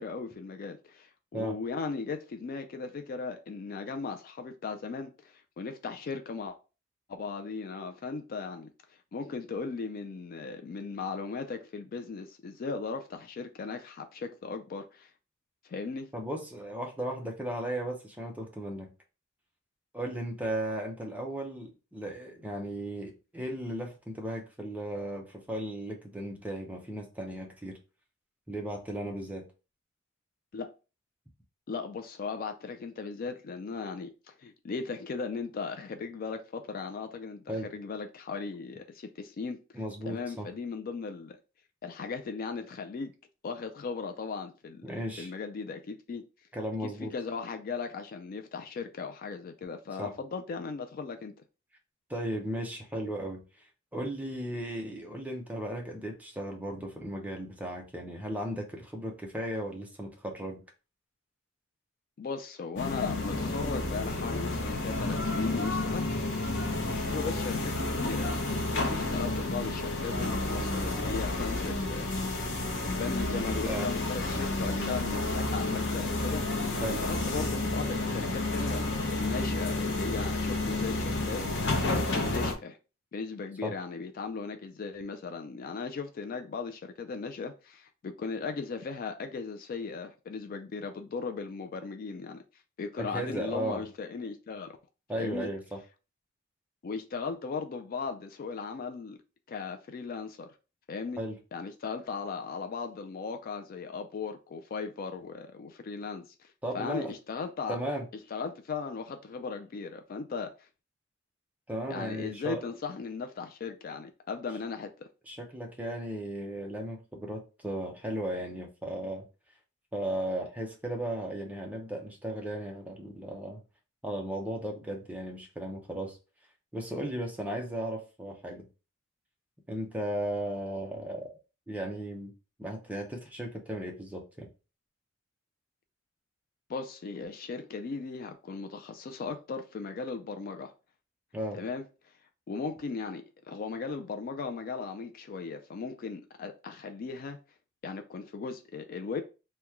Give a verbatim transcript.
أوي في المجال. اه. ويعني جت في دماغي كده فكرة إن أجمع أصحابي بتاع زمان ونفتح شركة مع بعضينا. فأنت يعني ممكن تقولي من من معلوماتك في البيزنس إزاي أقدر أفتح شركة ناجحة بشكل أكبر؟ فاهمني؟ طب بص، واحدة واحدة كده عليا بس عشان أنا تهت منك. قول لي انت انت الاول، ل- يعني ايه اللي لفت انتباهك في البروفايل لينكدين بتاعي؟ ما في ناس تانية كتير، ليه بعت لي انا بالذات؟ لا لا، بص، هو بعت لك انت بالذات لان انا يعني لقيتك كده ان انت خريج بالك فتره، يعني اعتقد انت حلو. خريج بالك حوالي ست سنين. مظبوط تمام، صح. فدي من ضمن ال- الحاجات اللي يعني تخليك واخد خبره طبعا في ال- في ماشي. المجال دي، ده اكيد فيه. كلام اكيد في كذا مظبوط. واحد جالك عشان يفتح شركه او حاجه زي كده، صح. ففضلت يعني ان ادخل لك انت. طيب ماشي، حلو قوي. قول لي قول لي انت بقالك قد ايه بتشتغل برضه في المجال بتاعك؟ يعني هل عندك الخبرة الكفاية ولا لسه متخرج؟ بص، هو انا متخرج بقى حوالي مثلا كده ثلاث سنين، واشتغلت في بس شركات كتير يعني. اشتغلت في بعض الشركات هنا في مصر، بس هي كانت بني زي ما بيقولوا على مدار الشركة واشتغل هناك على المكتب وكده. حلو. اشتغلت برضه في بعض الشركات كده الناشئة، اللي هي شفت ازاي الشركات ناشئة بنسبة كبيرة، صح. يعني بيتعاملوا هناك ازاي. مثلا يعني أنا شفت هناك بعض الشركات الناشئة بتكون الأجهزة فيها أجهزة سيئة بنسبة كبيرة بتضر بالمبرمجين، يعني بيكونوا قاعدين أجهزة، اللي هم اه. مشتاقين يشتغلوا. ايوه فاهمني؟ ايوه صح. واشتغلت برضه في بعض سوق العمل كفريلانسر. فاهمني؟ حلو. يعني اشتغلت على على بعض المواقع زي ابورك وفايفر و- وفريلانس. طب فيعني لا. اشتغلت ع- تمام. اشتغلت فعلا واخدت خبرة كبيرة. فانت تمام يعني يعني ازاي شا... تنصحني ان افتح شركة؟ يعني ابدأ من ش- انا حتة. شكلك يعني لامم خبرات حلوة يعني. ف فحس كده بقى، يعني هنبدأ نشتغل يعني على ال... على الموضوع ده بجد، يعني مش كلام وخلاص. بس قول لي، بس أنا عايز أعرف حاجة. أنت يعني هت... هتفتح شركة بتعمل إيه بالظبط يعني؟ بص، هي الشركة دي دي هتكون متخصصة اكتر في مجال البرمجة. آه. تمام. وممكن يعني هو مجال البرمجة مجال عميق شوية، فممكن أ- أخليها يعني تكون في جزء الويب.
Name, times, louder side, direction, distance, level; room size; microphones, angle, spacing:
voice 1, 0.0-6.6 7.1-15.1 15.6-16.1 30.5-30.7 31.7-41.4 41.8-43.1 43.4-44.9 45.2-46.2 46.8-51.3 62.2-66.1 66.6-72.5 73.0-76.5 76.8-81.4 81.9-82.8 83.1-92.4 92.8-94.8 95.2-95.5 96.8-99.2 99.5-100.5 100.9-101.2 101.5-107.8 108.3-110.7 111.9-115.1 136.7-140.7 141.5-141.8 142.5-147.4 147.8-149.2, left 4 dB, 45° left, 0.3 m, -37 dB
voice 2, 16.1-18.9 19.9-27.8 28.5-29.5 37.5-37.7 39.7-40.5 44.8-45.3 46.5-47.1 50.0-50.1 52.1-53.4 53.9-60.6 73.6-73.9 76.8-77.0 83.6-83.7 93.0-93.8 95.1-95.8 101.2-101.4 106.6-107.1 107.7-108.1 111.7-112.6 115.3-119.2 119.9-123.6 124.0-126.2 126.7-128.7 129.7-131.3 131.7-132.3 132.6-134.5 141.3-141.6, right 1 dB, 10° right, 0.6 m, -36 dB
sound 1, 62.8-82.5, left 2 dB, 65° left, 0.7 m, -30 dB
3.0 x 2.2 x 3.5 m
head